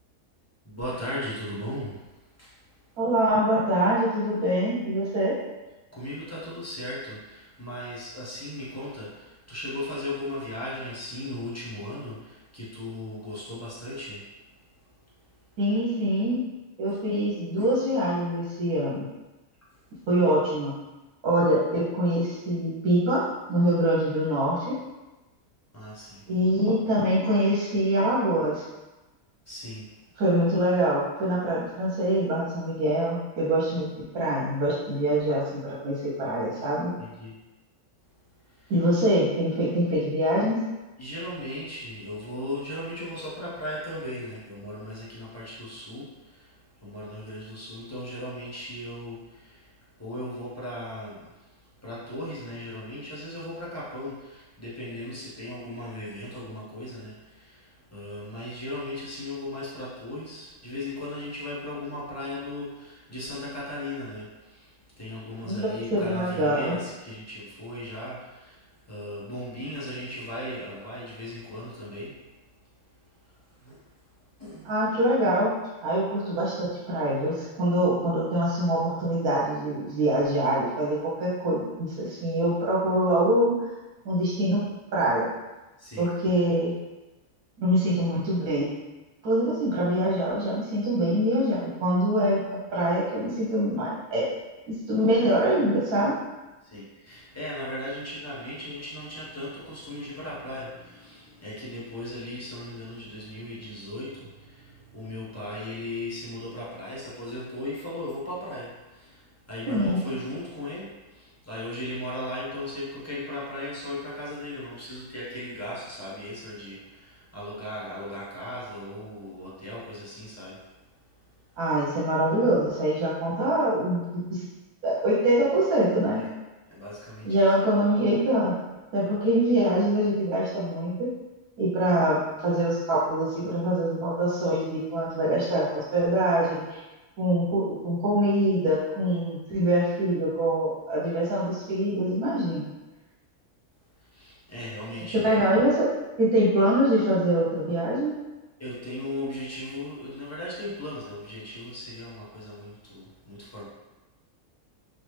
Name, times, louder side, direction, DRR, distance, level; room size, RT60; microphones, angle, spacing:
voice 1, 0.6-2.6 5.9-14.4 16.9-17.0 17.6-17.7 25.7-26.3 29.5-29.9 37.0-37.3 38.4-38.7 41.0-72.3 73.2-73.8 74.4-74.7 85.8-86.3 96.6-120.7 126.2-126.3 126.7-127.5 144.0-145.4 148.6-153.7, left 1 dB, 15° left, -8 dB, 0.6 m, -37 dB
voice 2, 3.0-5.3 15.6-16.4 16.8-19.1 20.1-20.7 21.2-23.2 23.5-24.8 26.3-28.6 30.2-36.9 38.7-40.6 65.4-66.7 74.6-75.5 75.8-83.5 84.0-84.6 84.9-85.3 86.0-86.7 87.6-88.7 89.2-92.4 92.7-94.3 94.7-96.2 109.7-110.0 121.6-124.4 124.8-126.2 127.2-128.5 128.9-131.1 131.6-136.8 137.2-142.7 145.2-145.9 146.2-148.1, right 1 dB, 75° right, -6 dB, 1.2 m, -24 dB
3.3 x 2.4 x 3.1 m, 1.1 s
omnidirectional pair, 1.6 m